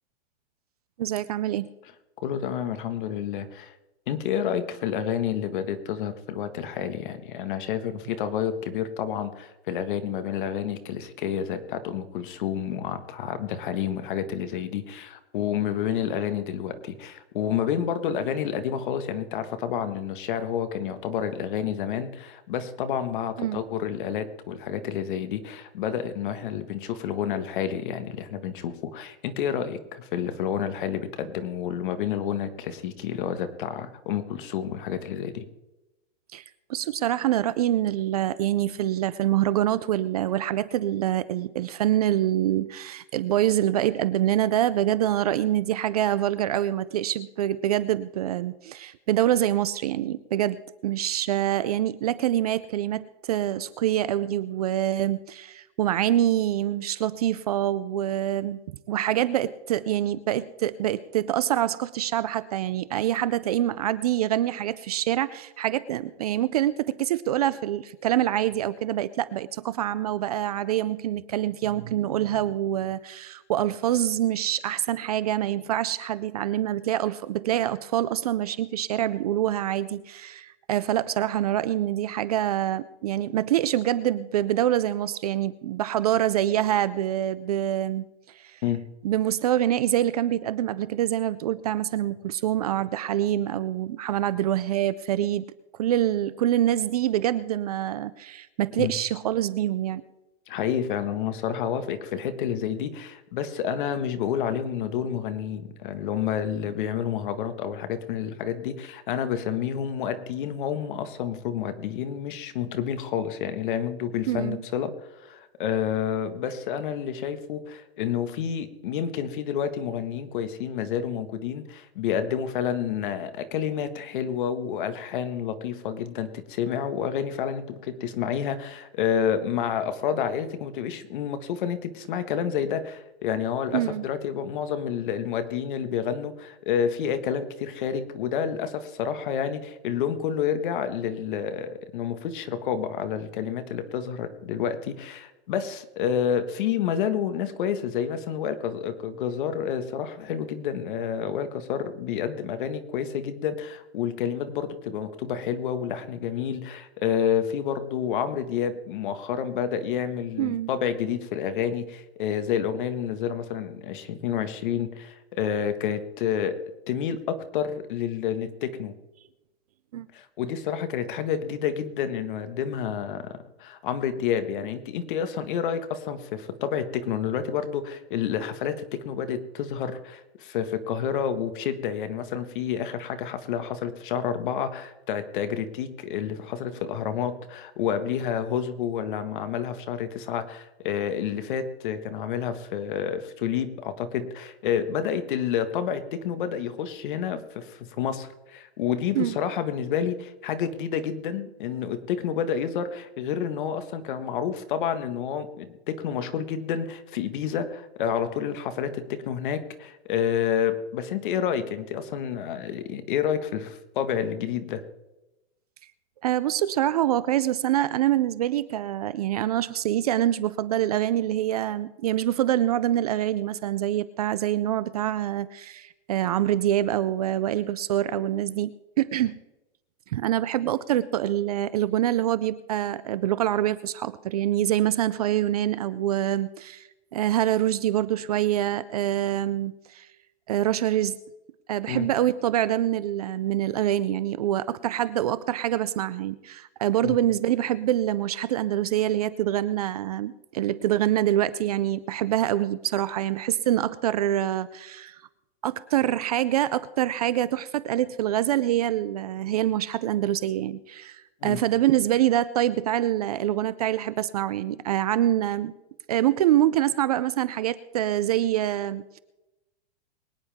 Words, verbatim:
ازيك عامل ايه؟ كله تمام الحمد لله. انت ايه رأيك في الأغاني اللي بدأت تظهر في الوقت الحالي؟ يعني أنا شايف إنه في تغير كبير طبعا في الأغاني ما بين الأغاني الكلاسيكية زي بتاعت أم كلثوم وعبد الحليم والحاجات اللي زي دي، وما بين الأغاني دلوقتي، وما بين برضو الأغاني القديمة خالص. يعني انت عارفة طبعا إنه الشعر هو كان يعتبر الأغاني زمان، بس طبعا مع مم. تطور الآلات والحاجات اللي زي دي بدأ إنه احنا اللي بنشوف الغنى الحالي، يعني اللي احنا بنشوفه. انت ايه رأيك في ال- في الغنى الحالي اللي بيتقدم وما بين الغنى الكلاسيكي اللي هو زي بتاع أم كلثوم والحاجات اللي زي دي؟ بص، بصراحة أنا رأيي إن ال يعني في ال- في المهرجانات وال- والحاجات ال- ال- الفن ال- البايظ اللي بقى يتقدم لنا ده، بجد أنا رأيي إن دي حاجة فولجر قوي، ما تليقش ب- بجد ب- بدولة زي مصر. يعني بجد مش يعني لا كلمات كلمات سوقية قوي و ومعاني مش لطيفة و... وحاجات بقت يعني بقت بقت تأثر على ثقافة الشعب. حتى يعني أي حد هتلاقيه معدي يغني حاجات في الشارع، حاجات يعني ممكن انت تتكسف تقولها في, ال- في الكلام العادي او كده، بقت لا بقت ثقافة عامة وبقى عادية، ممكن نتكلم فيها، ممكن نقولها و... والفاظ مش احسن حاجة، ما ينفعش حد يتعلمها. بتلاقي ألف... بتلاقي اطفال اصلا ماشيين في الشارع بيقولوها عادي. آه، فلا بصراحة انا رأيي ان دي حاجة يعني ما تليقش بجد ب- بدولة زي مصر، يعني بحضارة زيها ب... ب... مم. بمستوى غنائي زي اللي كان بيتقدم قبل كده، زي ما بتقول بتاع مثلا ام كلثوم او عبد الحليم او محمد عبد الوهاب فريد، كل ال... كل الناس دي بجد ما ما تليقش مم. خالص بيهم يعني. حقيقي فعلا انا الصراحه اوافقك في الحته اللي زي دي، بس انا مش بقول عليهم ان دول مغنيين اللي هم اللي بيعملوا مهرجانات او الحاجات من الحاجات دي. انا بسميهم مؤديين، وهم اصلا المفروض مؤديين مش مطربين خالص، يعني لا يمدوا بالفن مم. بصله. أه بس انا اللي شايفه انه في، يمكن في دلوقتي مغنيين كويسين ما زالوا موجودين بيقدموا فعلا كلمات حلوة والحان لطيفة جدا تتسمع، واغاني فعلا انت ممكن تسمعيها أه مع افراد عائلتك وما تبقيش مكسوفة ان انت تسمعي كلام زي ده. يعني هو للاسف مم. دلوقتي معظم المؤديين اللي بيغنوا أه في كلام كتير خارج، وده للاسف الصراحة يعني اللوم كله يرجع لل انه مفيش رقابة على الكلمات اللي بتظهر دلوقتي. بس آه، في ما زالوا ناس كويسة زي مثلا وائل جز- جزار. آه، صراحة حلو جدا. آه، وائل جزار بيقدم أغاني كويسة جدا، والكلمات برضو بتبقى مكتوبة حلوة ولحن جميل. آه، في برضو عمرو دياب مؤخرا بدأ يعمل مم. طابع جديد في الأغاني. آه، زي الأغنية اللي منزلها مثلا ألفين واتنين وعشرين، آه، كانت آه، تميل أكتر لل- للتكنو. ودي الصراحة كانت حاجة جديدة جدا انه يقدمها عمرو دياب. يعني انت انت اصلا ايه رأيك اصلا في في الطابع التكنو؟ إنه دلوقتي برضو الحفلات التكنو بدأت تظهر في في القاهرة وبشدة. يعني مثلا في اخر حاجة حفلة حصلت في شهر أربعة بتاعت جريتيك اللي حصلت في الأهرامات، وقبليها هوزهو ولا عملها في شهر تسعة آه، اللي فات كان عاملها في في توليب أعتقد. آه، بدأت الطابع التكنو بدأ يخش هنا في في- في مصر. ودي مم. بصراحة بالنسبة لي حاجة جديدة جدا انه التكنو بدأ يظهر، غير ان هو اصلا كان معروف طبعا ان هو التكنو مشهور جدا في إبيزا. آه، على طول الحفلات التكنو هناك. آه، بس انت ايه رأيك انت اصلا؟ آه، ايه رأيك في الطابع الجديد ده؟ أه بص، بصراحة هو كويس، بس أنا أنا بالنسبة لي ك يعني أنا شخصيتي أنا مش بفضل الأغاني اللي هي، يعني مش بفضل النوع ده من الأغاني، مثلا زي بتاع زي النوع بتاع آه، عمرو دياب أو آه، وائل جسار أو الناس دي. انا بحب اكتر الط- ال- الغنى اللي هو بيبقى باللغه العربيه الفصحى اكتر، يعني زي مثلا فايا يونان او آه، هالة رشدي برضو شويه، آم، آه، رشا رزق. آه، بحب مم. قوي الطابع ده من ال- من الاغاني يعني، واكتر حد واكتر حاجه بسمعها يعني. آه، برضو مم. بالنسبه لي بحب الموشحات الاندلسيه اللي هي بتتغنى اللي بتتغنى دلوقتي، يعني بحبها قوي بصراحه. يعني بحس ان اكتر اكتر حاجه اكتر حاجه تحفه اتقالت في الغزل هي ال- هي الموشحات الاندلسيه يعني. آه، مم. فده بالنسبه لي ده الطيب بتاع ال- الغنى بتاعي اللي احب اسمعه يعني. آه، عن آه، ممكن ممكن اسمع بقى مثلا حاجات آه، زي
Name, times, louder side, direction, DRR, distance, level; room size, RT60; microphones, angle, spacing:
voice 1, 1.0-1.7 23.4-23.6 36.3-36.4 36.7-58.6 58.9-88.0 88.3-88.6 89.0-95.5 95.8-100.0 114.3-114.6 133.7-134.0 160.4-160.7 169.9-170.1 199.1-199.4 216.2-229.4 230.1-240.1 240.5-241.2 241.7-255.2 255.6-265.7 266.1-269.2, right 12 dB, 40° right, 16 dB, 0.4 m, -25 dB
voice 2, 2.2-3.7 4.1-35.4 88.6-88.8 98.8-98.9 100.5-114.9 115.2-166.6 166.9-168.9 170.1-173.3 173.6-214.8 241.9-242.1 247.0-247.2 261.4-261.6, left 8 dB, 50° left, 9 dB, 1.6 m, -29 dB
23.5 x 9.7 x 3.5 m, 0.98 s
hypercardioid pair, 160°, 33 cm